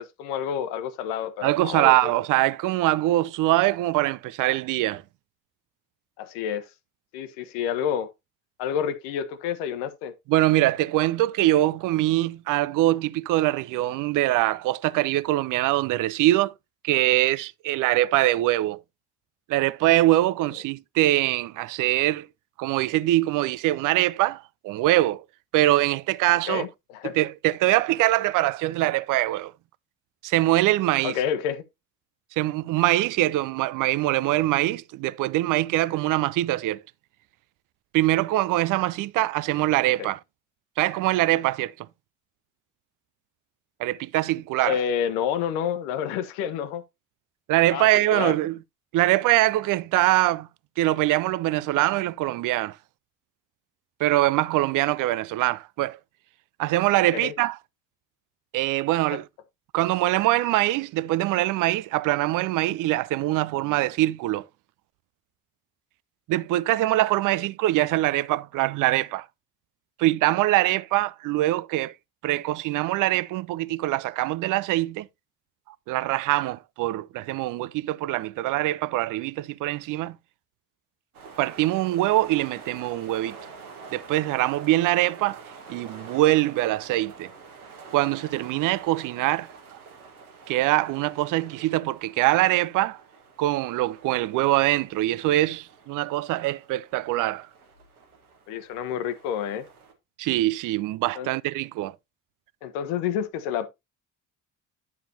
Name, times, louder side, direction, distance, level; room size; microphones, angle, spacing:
voice 1, 0.0-2.1 6.2-6.7 7.1-8.1 8.6-10.1 26.5-27.1 31.0-31.6 40.0-40.1 44.7-46.8 47.7-48.4 57.1-57.3 59.1-59.2 98.5-99.7 101.1-101.3 102.6-103.7, left 8 dB, 65° left, 1.0 m, -29 dB
voice 2, 1.4-5.0 10.3-16.5 16.8-18.8 19.5-22.3 22.6-25.2 25.5-26.7 27.0-29.5 30.2-31.1 32.4-36.8 37.9-40.2 40.8-41.7 43.8-44.8 47.5-48.5 48.9-50.5 50.8-52.8 54.0-56.0 56.6-57.6 58.5-59.3 59.7-64.5 66.3-69.2 70.0-71.9 72.2-75.1 75.9-80.2 81.4-83.4 83.9-85.4 85.7-87.3 87.9-89.5 90.5-93.0 93.4-97.5 100.2-101.9, right 16 dB, 50° right, 0.5 m, -23 dB
sound 1, 81.1-99.9, right 5 dB, 85° right, 1.3 m, -47 dB
10.5 x 7.0 x 2.8 m
figure-of-eight pair, 45°, 42 cm